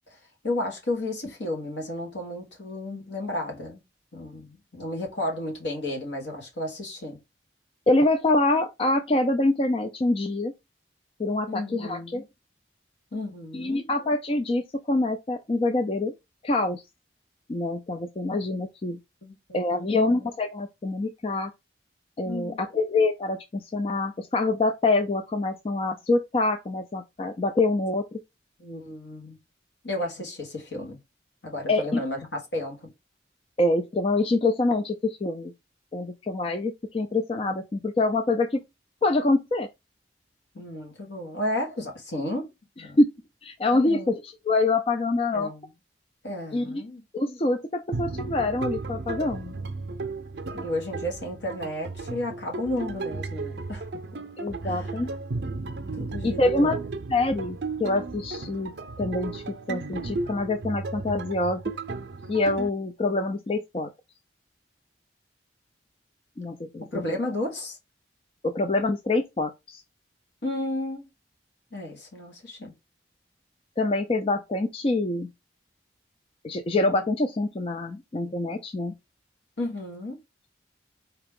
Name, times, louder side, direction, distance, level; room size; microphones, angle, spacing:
voice 1, 0.4-3.8 4.1-7.2 11.5-12.2 13.1-13.8 19.2-20.1 22.2-22.6 28.6-29.4 29.8-31.0 31.4-32.9 40.5-42.5 42.8-43.0 43.7-44.1 45.3-45.7 46.2-47.0 50.5-53.9 54.6-54.9 55.9-56.8 66.9-67.8 70.4-71.1 71.7-72.7 79.6-80.2, left 1 dB, 70° left, 1.4 m, -33 dB
voice 2, 7.9-10.5 11.2-12.2 13.5-16.1 16.4-16.8 17.5-19.0 19.5-21.5 22.2-28.2 31.7-32.0 33.6-35.5 35.9-38.6 39.0-39.7 43.0-43.1 43.4-45.5 46.5-46.8 47.1-49.5 54.4-55.1 56.2-56.8 57.1-61.6 62.3-63.9 66.4-67.0 68.4-69.8 73.8-75.3 76.4-78.9, left 2 dB, 30° left, 0.4 m, -25 dB
sound 1, 47.9-62.7, right 3 dB, 65° right, 0.5 m, -34 dB
4.4 x 2.8 x 3.6 m
head